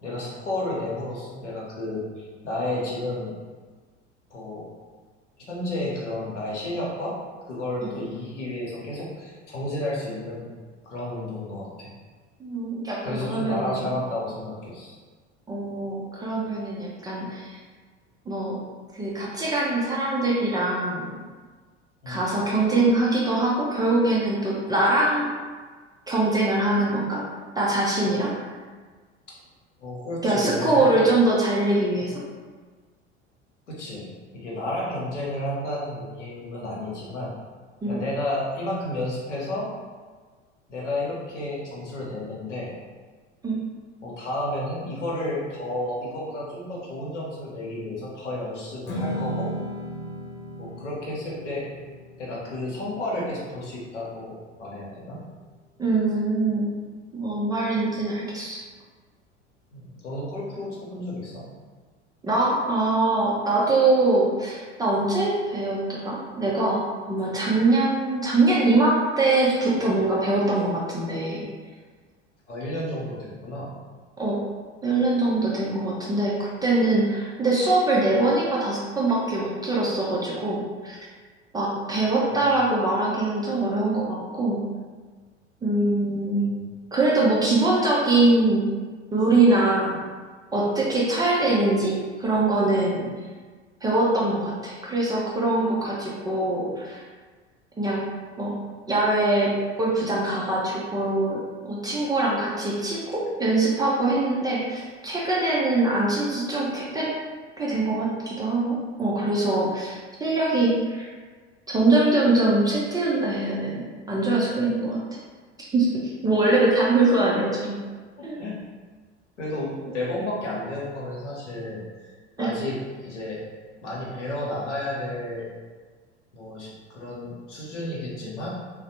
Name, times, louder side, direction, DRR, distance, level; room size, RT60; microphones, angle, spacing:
voice 1, 0.0-3.3 4.3-4.6 5.4-7.1 7.4-10.5 10.8-11.9 13.0-15.0 22.0-22.2 29.3-29.4 29.8-30.9 33.7-34.1 34.3-37.3 37.9-39.7 40.7-42.7 44.0-49.5 50.6-51.7 52.2-55.2 59.7-61.4 72.5-73.7 82.3-82.4 86.4-86.6 118.2-118.6 119.4-123.4 123.8-125.5 126.3-128.5, left 1 dB, 75° left, -5 dB, 0.9 m, -32 dB
voice 2, 12.4-13.9 15.5-17.6 18.3-18.6 18.9-21.1 22.1-25.3 26.1-27.2 27.6-28.3 30.2-32.2 37.8-38.0 43.4-43.6 55.8-56.8 57.1-58.6 62.2-71.5 74.2-74.4 74.8-81.0 81.5-84.6 85.6-86.5 86.9-88.6 89.1-90.0 90.5-93.1 93.8-97.0 97.8-98.1 98.4-98.6 98.9-107.1 107.6-111.1 111.7-115.0 115.7-117.8 118.2-118.4 122.4-122.5, right 2 dB, 10° right, -5 dB, 0.3 m, -23 dB
Strum, 48.8-55.1, equal, 35° left, 0.6 m, -36 dB
3.1 x 2.0 x 2.8 m, 1.4 s
figure-of-eight pair, 75°, 36 cm